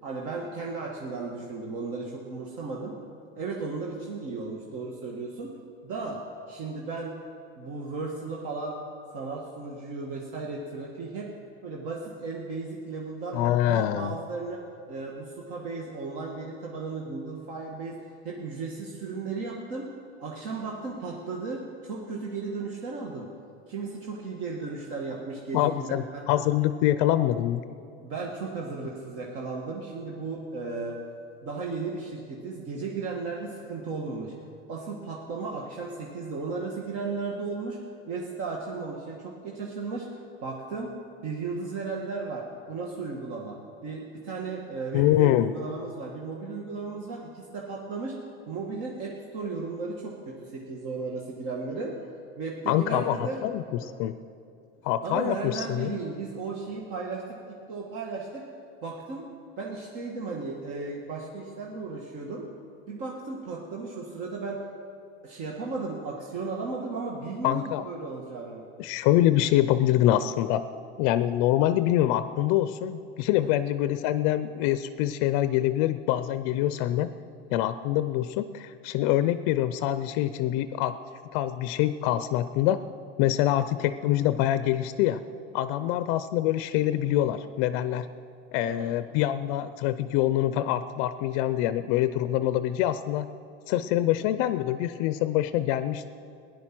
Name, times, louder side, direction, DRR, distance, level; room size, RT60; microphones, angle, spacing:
voice 1, 0.0-3.0 3.3-5.5 5.8-6.2 6.5-7.1 7.6-8.8 9.1-11.3 11.6-14.6 14.9-19.9 20.2-23.3 23.7-26.2 28.0-31.0 31.4-34.3 34.7-37.8 38.1-40.9 41.2-48.1 48.5-51.9 52.4-53.4 55.0-58.4 58.8-59.2 59.6-62.4 62.9-64.6 65.2-68.6 73.4-73.6 85.8-85.9 88.6-88.9, right 4 dB, 50° right, -1 dB, 1.7 m, -35 dB
voice 2, 13.3-14.2 25.5-27.6 44.9-45.5 52.7-53.6 54.0-54.1 54.8-56.0 67.4-67.8 68.8-70.6 71.0-77.1 77.5-80.9 81.3-82.8 83.2-85.2 85.5-88.1 88.5-93.3 93.7-96.1, left 13 dB, 55° left, 13 dB, 0.5 m, -25 dB
15.5 x 10.5 x 6.0 m, 2.5 s
supercardioid pair, 140°, 30 cm